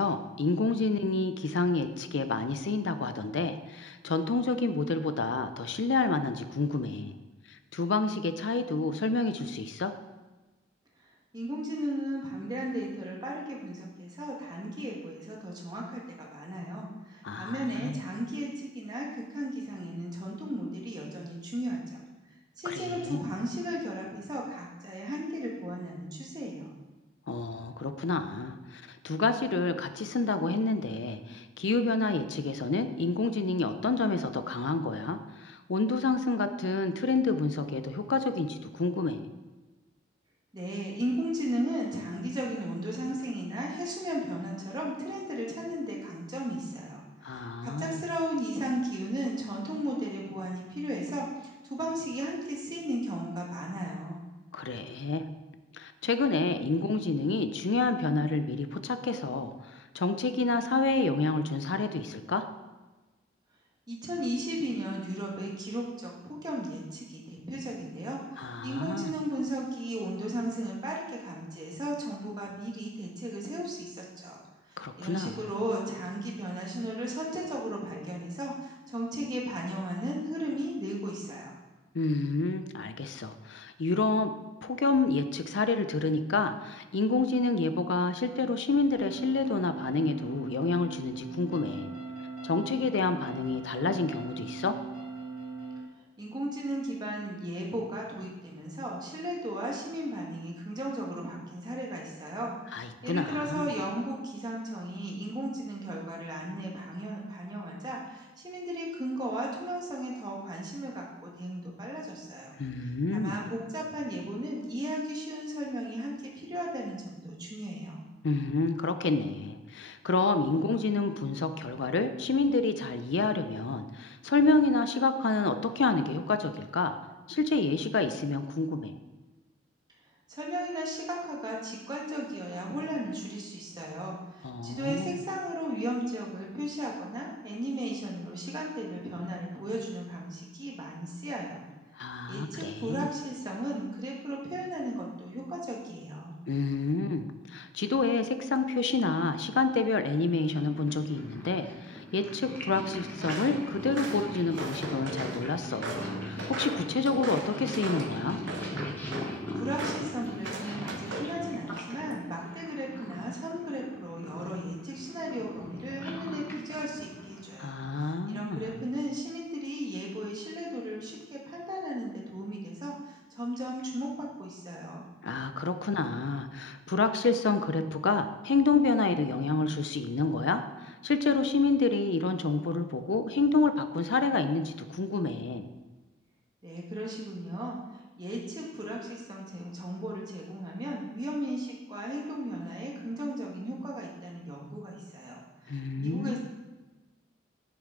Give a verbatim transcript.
어, 인공지능이 기상 예측에 많이 쓰인다고 하던데 전통적인 모델보다 더 신뢰할 만한지 궁금해. 두 방식의 차이도 설명해 줄 수 있어? 인공지능은 방대한 데이터를 빠르게 분석해서 단기 예보에서 더 정확할 때가 많아요. 반면에 아, 장기 예측이나 극한 기상에는 전통 모델이 여전히 중요하죠. 실제로 두 그래. 방식을 결합해서 각자의 한계를 보완하는 추세예요. 어, 그렇구나. 두 가지를 같이 쓴다고 했는데 기후변화 예측에서는 인공지능이 어떤 점에서 더 강한 거야? 온도 상승 같은 트렌드 분석에 더 효과적인지도 궁금해. 네, 인공지능은 장기적인 온도 상승이나 해수면 변화처럼 트렌드를 찾는 데 강점이 있어요. 아. 갑작스러운 이상 기후는 전통 모델의 보완이 필요해서 두 방식이 함께 쓰이는 경우가 많아요. 그래. 최근에 인공지능이 중요한 변화를 미리 포착해서 정책이나 사회에 영향을 준 사례도 있을까? 이천이십이 년 유럽의 기록적 폭염 예측이 대표적인데요. 아, 인공지능 분석이 온도 상승을 빠르게 감지해서 정부가 미리 대책을 세울 수 있었죠. 이런 그렇구나. 식으로 장기 변화 신호를 선제적으로 발견해서 정책에 반영하는 흐름이 늘고 있어요. 음, 알겠어. 유럽 폭염 예측 사례를 들으니까 인공지능 예보가 실제로 시민들의 신뢰도나 반응에도 영향을 주는지 궁금해. 정책에 대한 반응이 달라진 경우도 있어? 인공지능 기반 예보가 도입되면서 신뢰도와 시민 반응이 긍정적으로 바뀐 사례가 있어요. 아, 예를 있구나. 들어서 영국 기상청이 인공지능 결과를 안내에 방영, 반영하자 시민들이 근거와 투명성에 더 관심을 갖고 대응도 빨라졌어요. 다만 음. 복잡한 예보는 이해하기 쉬운 설명이 함께 필요하다는 점도 중요해요. 음, 그렇겠네. 그럼 인공지능 분석 결과를 시민들이 잘 이해하려면 설명이나 시각화는 어떻게 하는 게 효과적일까? 실제 예시가 있으면 궁금해. 설명이나 시각화가 직관적이어야 혼란을 줄일 수 있어요. 지도에 어, 색상으로 위험 지역을 표시하거나 애니메이션으로 시간대별 변화를 보여주는 방식이 많이 쓰여요. 아, 예측 그래. 불확실성은 그래프로 표현하는 것도 효과적이에요. 음, 지도에 색상 표시나 시간대별 애니메이션을 본 적이 있는데 예측 불확실성을 그대로 보여주는 방식은 잘 몰랐어. 혹시 구체적으로 어떻게 쓰이는 거야? 불확실성을 주는 아직 흔하진 않지만 막대 그래프나 선 그래프로 여러 예측 시나리오 범위를 한눈에 비교할 수 있게 해줘요. 이런 아. 그래프는 시민들이 예보의 신뢰도를 쉽게 판단하는 데 도움이 돼서 점점 주목받고 있어요. 아, 그렇구나. 불확실성 그래프가 행동 변화에도 영향을 줄 수 있는 거야? 실제로 시민들이 이런 정보를 보고 행동을 바꾼 사례가 있는지도 궁금해. 네, 그러시군요. 예측 불확실성 제- 정보를 제공하면 위험인식과 행동 변화에 긍정적인 효과가 있다는 연구가 있어요. 미국에서 음,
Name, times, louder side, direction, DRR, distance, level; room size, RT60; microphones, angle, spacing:
voice 1, 0.0-7.2 7.7-9.9 17.2-18.0 22.6-23.2 27.3-39.2 47.2-48.0 54.5-55.2 55.8-62.4 68.4-69.1 74.8-75.5 81.9-84.3 84.6-92.0 92.4-94.7 102.7-103.7 112.6-113.3 118.2-127.0 127.3-129.0 134.4-135.2 142.0-143.1 146.5-158.4 167.6-168.7 175.2-185.7 195.7-196.4, left 3 dB, 80° left, 11 dB, 0.5 m, -29 dB
voice 2, 11.3-22.0 22.6-26.7 40.5-54.2 63.9-74.4 74.7-81.5 96.2-118.1 130.3-141.6 142.3-146.3 159.5-175.1 186.6-196.4, equal, 20° right, -1 dB, 1.4 m, -36 dB
sound 1, 88.9-95.8, right 4 dB, 45° left, 2.0 m, -40 dB
Purr, 150.4-168.0, left 1 dB, 10° left, 1.0 m, -40 dB
Walk footsteps, 153.2-153.5 153.9-155.4 155.8-158.1 158.5-159.3 159.8-160.1 160.4-161.3 161.7-162.1, right 2 dB, 85° right, 1.1 m, -38 dB
9.5 x 6.8 x 3.7 m, 1.2 s
head